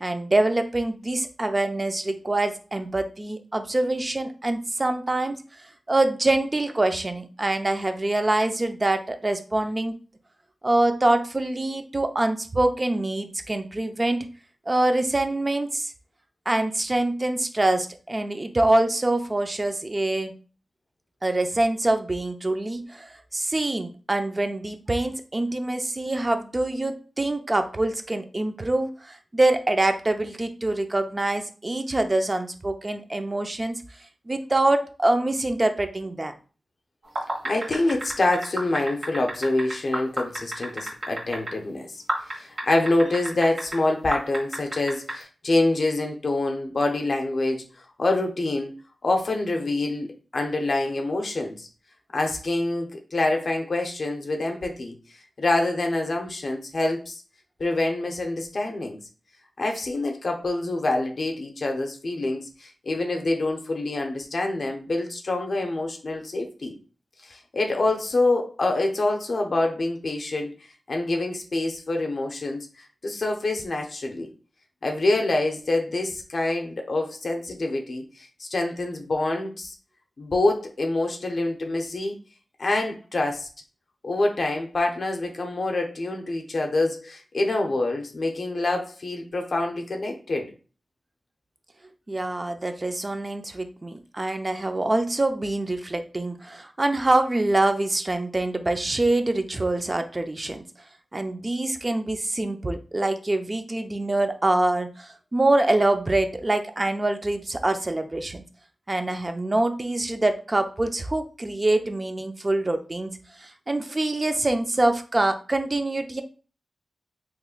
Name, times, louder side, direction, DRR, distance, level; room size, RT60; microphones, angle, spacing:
voice 1, 0.0-5.4 5.9-10.0 10.6-14.3 14.7-15.9 16.5-20.3 21.2-33.8 34.3-36.3 92.1-100.6 101.1-108.4 108.9-116.2, right 2 dB, 30° right, 7 dB, 0.5 m, -25 dB
sound 1, 37.0-41.5 42.1-43.8 44.1-45.1, right 1 dB, 60° right, 1.6 m, -29 dB
voice 2, 37.4-47.6 48.0-48.7 49.0-50.1 50.3-51.7 52.1-55.0 55.4-57.2 57.6-59.0 59.6-66.8 67.2-70.5 70.9-74.3 74.8-79.7 80.2-82.2 82.6-83.5 84.0-90.5, left 2 dB, 60° left, 3 dB, 0.6 m, -26 dB
3.6 x 3.0 x 2.4 m, 0.36 s
wide cardioid pair, 70°, 0 cm